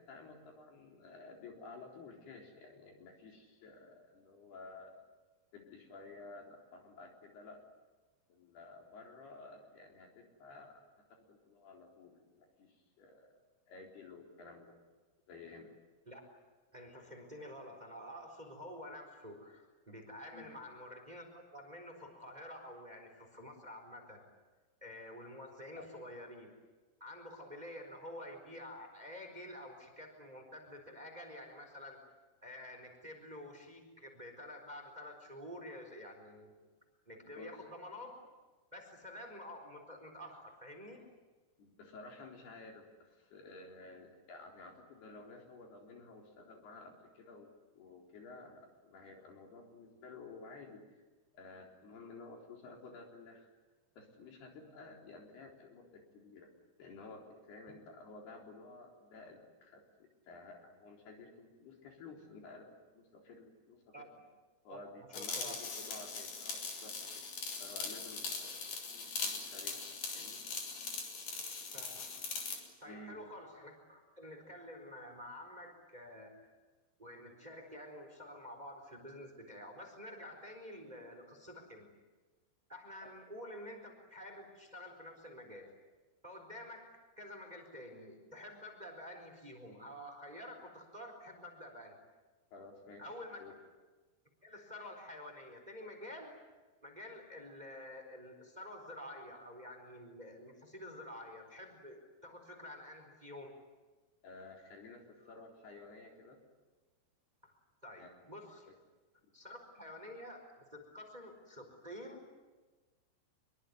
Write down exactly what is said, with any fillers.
التعامل طبعا آه، بيبقى على طول كاش، يعني مفيش آه، اللي هو تدي شوية تدفعهم بعد كده، لا. ال- بره يعني هتدفع هتاخد البضاعة على طول، مفيش آه، آجل والكلام ده زي هنا. لا، انت فهمتني غلط. انا اقصد هو نفسه بيتعامل مع الموردين الاصغر منه في القاهره، او يعني في في مصر عامه، آه، والموزعين الصغيرين. عنده قابليه ان هو يبيع اجل او شيكات ممتده الاجل، يعني مثلا آه، نكتب له شيك بتلات بعد ثلاث شهور، يس- يعني نكتب ياخد بص، ضمانات، بس سداد مؤ- مت- متاخر. فاهمني؟ بصراحة مش عارف، بس آه، يعني أعتقد لو ناس هو ضامنها واشتغل معاها قبل كده و- وكده، ما هيبقى الموضوع بالنسبة له عادي. آه، المهم إن هو فلوسه هياخدها في الآخر، بس مش هتبقى يعني اللي هي المدة الكبيرة، لأن هو ك- فاهم أنت، هو باع بضاعة ده خد، فهو مش عايز يركن الفلوس كفلوس. أنت عارف الفلوس لو فضلت فلوس هتروح، هو بيستنى هو يجيب بضاعة تاني. أه بالظبط كده، فهو لازم آه، يكون مطمن تاريخه، فاهمني؟ طيب، حلو مم. خالص. احنا كده نتكلم مع عمك، آه، ونتشارك يعني ونشتغل مع بعض في البيزنس بتاعه. بس نرجع تاني ل- لقصتك انت. احنا هنقول ان انت حابب تشتغل في نفس المجال، فقدامك كذا مجال تاني. تحب ابدا بانهي فيهم، او اخيرك وتختار تحب ابدا بانهي؟ خلاص ماشي، اول مجال قول. مجال الثروه الحيوانيه. تاني مجال مجال ال- ال- الثروه الزراعيه، او يعني المحاصيل الزراعيه. تحب تاخد فكره عن انهي فيهم؟ آه خلينا في الثروة الحيوانية كده. طيب، يعني بص. الثروه الحيوانيه بتتقسم شقين.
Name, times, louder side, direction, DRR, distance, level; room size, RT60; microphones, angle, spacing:
voice 1, 0.0-5.0 5.5-7.6 8.3-10.8 11.1-14.8 15.3-15.7 20.3-20.6 25.8-25.9 37.2-37.5 41.6-51.0 51.3-53.5 54.0-56.5 56.8-62.7 62.9-63.9 64.7-67.2 67.6-69.9 70.1-70.4 72.8-73.2 83.0-83.1 92.5-93.1 93.4-93.6 104.2-106.4 108.0-108.1 108.7-108.8, left 3 dB, 70° left, 1 dB, 5.9 m, -53 dB
voice 2, 16.7-24.2 24.8-26.5 27.0-32.0 32.4-36.5 37.1-38.1 38.7-41.0 63.9-64.1 64.7-64.8 65.1-65.6 71.7-72.2 72.8-76.5 77.0-81.9 82.7-85.7 86.2-92.0 93.0-93.4 94.4-96.4 96.8-103.6 107.4-107.5 107.8-108.7 109.3-112.3, left 1 dB, 10° right, 5 dB, 3.9 m, -49 dB
sound 1, 65.1-72.6, left 4 dB, 50° left, 4.8 m, -41 dB
25.5 x 23.5 x 9.6 m, 1.3 s
omnidirectional pair, 4.9 m